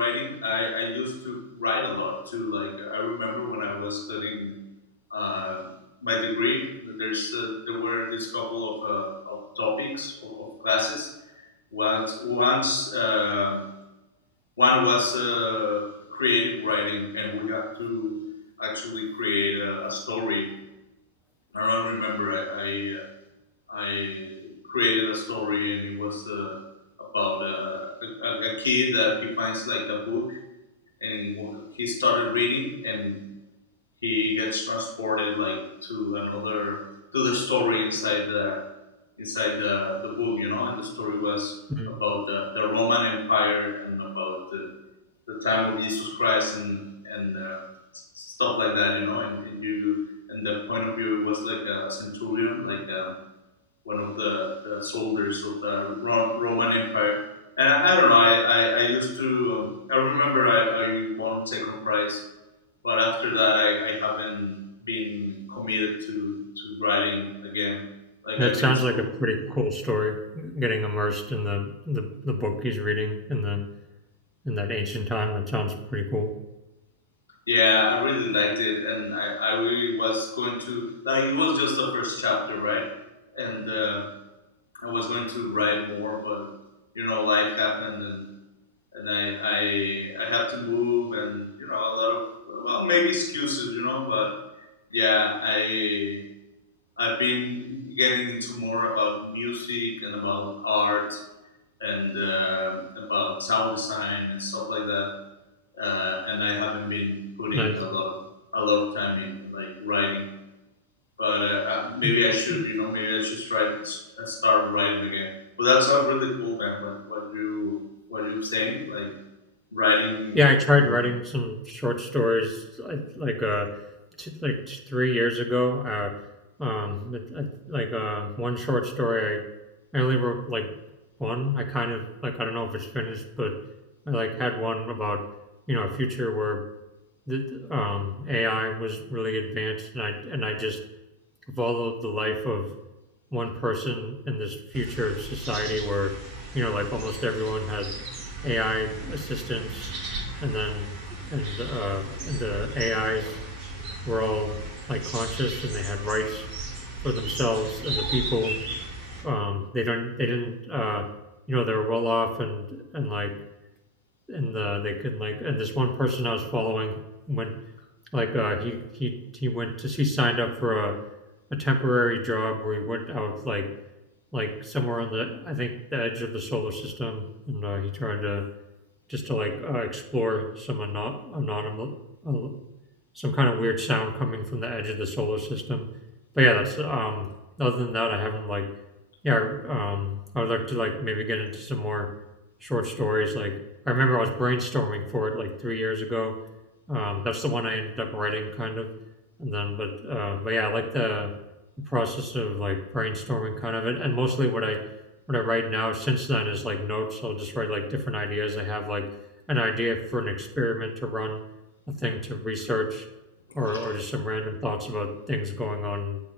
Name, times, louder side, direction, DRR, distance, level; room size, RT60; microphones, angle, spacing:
voice 1, 0.0-4.5 5.1-5.7 6.0-11.1 11.7-13.6 14.6-18.2 18.6-20.5 21.5-23.0 23.7-26.6 27.0-30.4 31.0-33.2 34.0-36.8 37.1-38.6 39.2-41.5 41.9-44.7 45.3-47.6 48.1-50.0 50.3-53.1 53.8-57.2 57.6-62.2 62.8-64.6 64.9-67.8 68.2-69.0 77.5-82.9 83.3-84.1 84.7-86.5 86.9-88.3 88.9-94.3 94.9-96.2 97.0-101.2 101.8-105.1 105.7-108.1 108.5-110.3 111.2-115.3 115.6-117.8 118.1-119.1 119.7-120.4 120.7-121.0 213.7-213.8, left 4 dB, 70° left, -1 dB, 2.1 m, -26 dB
voice 2, 68.4-73.6 74.4-76.3 107.5-107.7 112.0-112.2 120.3-123.7 124.2-126.1 126.6-129.4 129.9-130.7 131.2-133.5 134.0-135.2 135.7-136.6 137.3-140.8 141.6-142.7 143.3-146.1 146.5-147.9 148.4-149.9 150.4-153.4 154.0-154.6 154.9-156.5 157.0-158.6 159.2-161.0 161.5-163.3 164.3-167.0 167.3-167.5 168.1-171.0 171.6-173.7 174.3-178.4 179.1-181.9 182.2-182.5 183.1-185.9 186.3-187.3 187.6-188.7 189.2-192.1 192.6-193.5 193.8-196.3 196.9-198.9 199.4-201.3 201.9-204.8 205.3-209.1 209.5-211.4 212.0-213.0 213.5-216.2, left 1 dB, ahead, 1 dB, 1.2 m, -27 dB
sound 1, 144.7-159.2, right 2 dB, 40° right, 2.3 m, -36 dB
8.2 x 3.5 x 5.0 m, 0.96 s
figure-of-eight pair, 90°, 0 cm